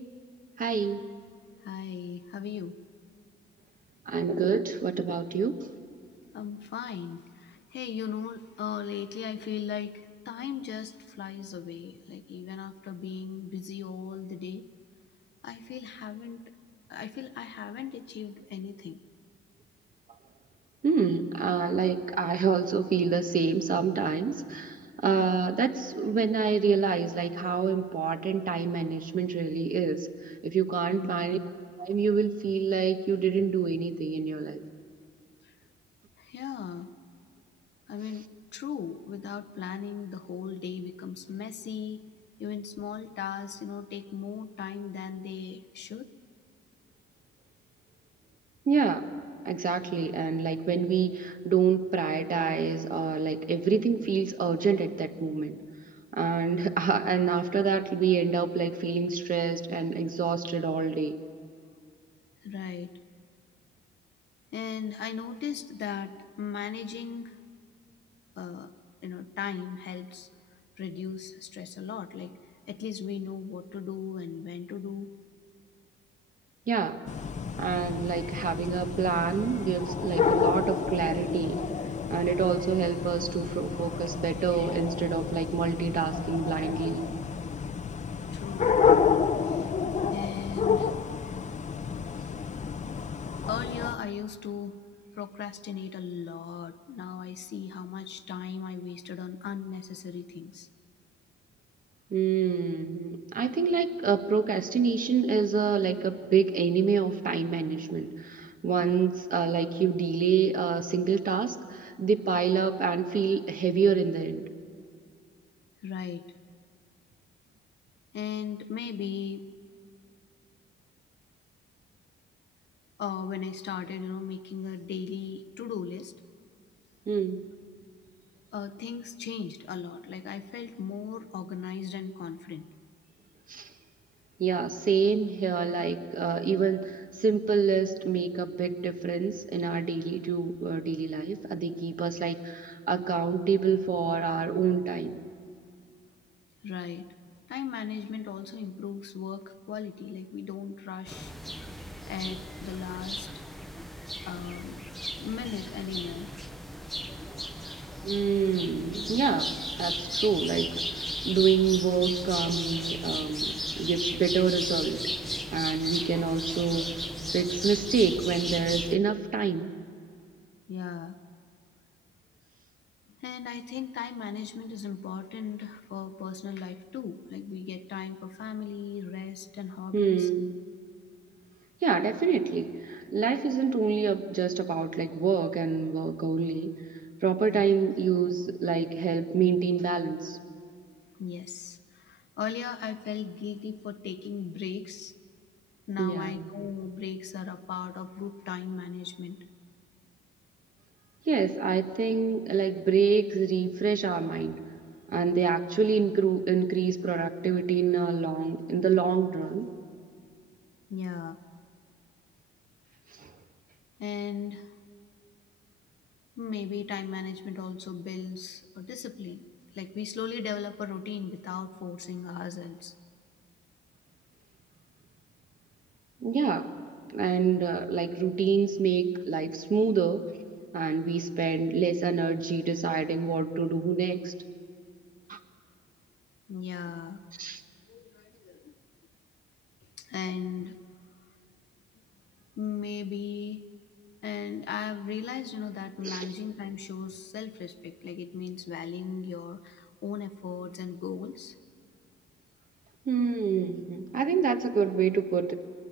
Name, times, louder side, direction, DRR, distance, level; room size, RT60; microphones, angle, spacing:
voice 1, 0.6-1.0 4.0-5.7 20.8-31.4 31.8-34.6 48.7-49.0 49.4-55.6 56.1-61.2 76.7-77.0 77.6-81.6 82.1-87.1 102.1-114.5 127.1-127.4 133.5-133.7 134.4-145.2 158.0-165.0 165.5-167.0 167.3-169.7 179.9-180.5 181.8-186.7 187.2-190.4 196.0-196.5 201.3-204.6 205.1-209.7 213.2-213.3 226.2-226.7 227.1-230.2 230.7-234.3 235.3-235.4 237.4-237.6 246.0-246.3 253.1-255.5, right 6 dB, 45° right, 8 dB, 1.4 m, -27 dB
voice 2, 1.6-2.8 6.3-14.6 15.4-16.4 16.9-19.0 25.0-25.4 30.9-31.5 35.4-35.5 36.2-36.9 37.9-42.0 42.4-46.1 62.4-62.9 64.5-67.4 68.4-68.7 69.0-70.3 70.8-72.3 72.7-75.1 88.3-88.8 89.4-89.7 90.1-90.9 93.5-94.7 95.1-100.7 108.8-109.0 115.8-116.2 118.1-119.4 123.0-126.1 128.5-132.7 146.6-147.1 147.5-151.3 152.1-153.3 154.2-154.8 155.1-156.3 170.7-171.2 173.2-180.3 187.5-187.6 191.2-195.1 195.9-199.4 210.9-211.4 214.0-214.7 216.4-219.5 219.7-222.9 236.5-237.2 237.9-238.7 240.0-240.9 242.6-243.7 244.2-251.6, left 7 dB, 60° left, 10 dB, 1.0 m, -37 dB
sound 1, 77.1-93.9, left 6 dB, 35° left, 0.8 m, -30 dB
sound 2, 151.1-169.0, equal, ahead, 0.9 m, -35 dB
23.0 x 19.0 x 9.9 m, 2.4 s
cardioid pair, 90°, 20 cm